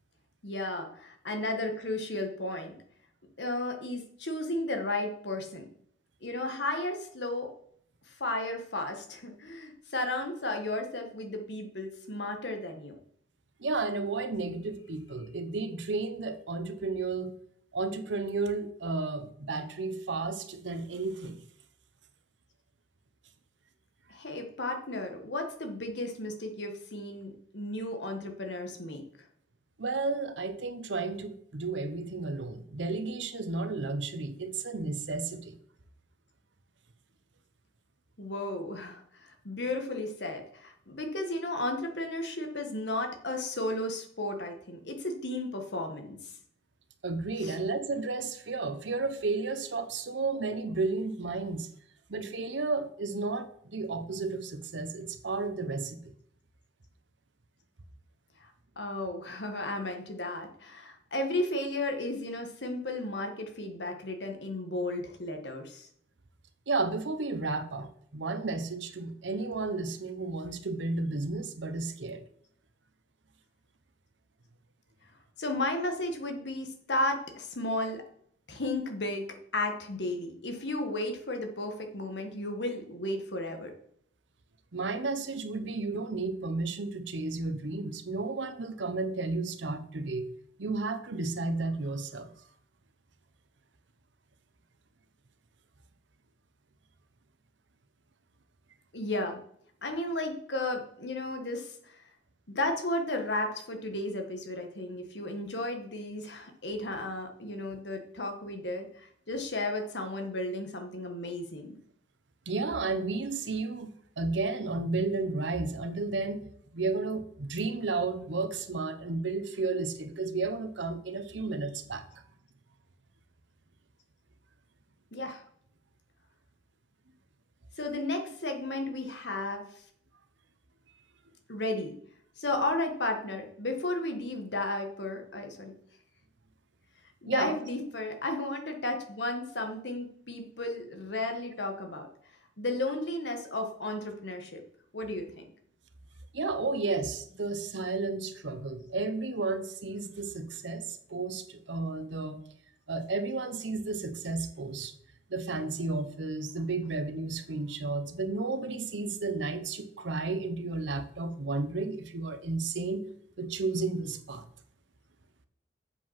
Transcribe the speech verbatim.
Yeah, another crucial point uh, is choosing the right person. You know, hire slow, fire fast. Surround uh, yourself with the people smarter than you. Yeah, and avoid negative people. If they drain the entrepreneurial entrepreneurial uh, battery fast than anything. Hey, partner, what's the biggest mistake you've seen new entrepreneurs make? Well, I think trying to do everything alone. Delegation is not a luxury, it's a necessity. Whoa, beautifully said. Because you know, entrepreneurship is not a solo sport, I think, it's a team performance. Agreed. And let's address fear. Fear of failure stops so many brilliant minds. But failure is not the opposite of success, it's part of the recipe. Oh, I'm into that. Every failure is, you know, simple market feedback written in bold letters. Yeah, before we wrap up, one message to anyone listening who wants to build a business but is scared. So, my message would be start small, think big, act daily. If you wait for the perfect moment, you will wait forever. My message would be you don't need permission to chase your dreams. No one will come and tell you start today. You have to decide that yourself. Yeah. I mean, like, uh, you know, this that's what the wraps for today's episode. I think if you enjoyed these eight uh, you know the talk we did, just share with someone building something amazing. Yeah, and we'll see you again on Build and Rise. Until then, we are going to dream loud, work smart, and build fearlessly because we are going to come in a few minutes back. Yeah. So the next segment we have ready. So all right, partner, before we deep dive uh, sorry Yeah, dive deeper, I want to touch one something people rarely talk about, the loneliness of entrepreneurship. What do you think? yeah, oh yes, the silent struggle. Everyone sees the success post, uh, the uh, everyone sees the success post, the fancy office, the big revenue screenshots, but nobody sees the nights you cry into your laptop wondering if you are insane for choosing this path.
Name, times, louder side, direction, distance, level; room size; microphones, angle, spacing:
voice 1, 0.4-2.8 3.4-5.7 6.2-7.5 8.1-13.0 24.1-29.0 38.2-46.3 47.4-47.5 58.4-58.5 58.8-65.9 75.4-78.0 78.5-79.2 79.5-83.7 98.9-99.4 99.8-102.0 102.5-111.8 125.1-125.4 127.8-129.8 131.5-131.9 132.4-135.7 137.2-142.1 142.6-144.6 144.9-145.4, left 2 dB, 70° left, 1.5 m, -34 dB
voice 2, 13.6-17.4 17.7-21.4 29.8-35.6 47.0-51.7 52.1-56.1 66.7-72.2 84.7-90.3 90.6-92.3 112.5-122.1 137.3-137.6 146.3-152.4 152.9-154.9 155.3-163.0 163.4-164.4, right 3 dB, 85° right, 0.8 m, -32 dB
7.7 x 5.2 x 5.8 m
head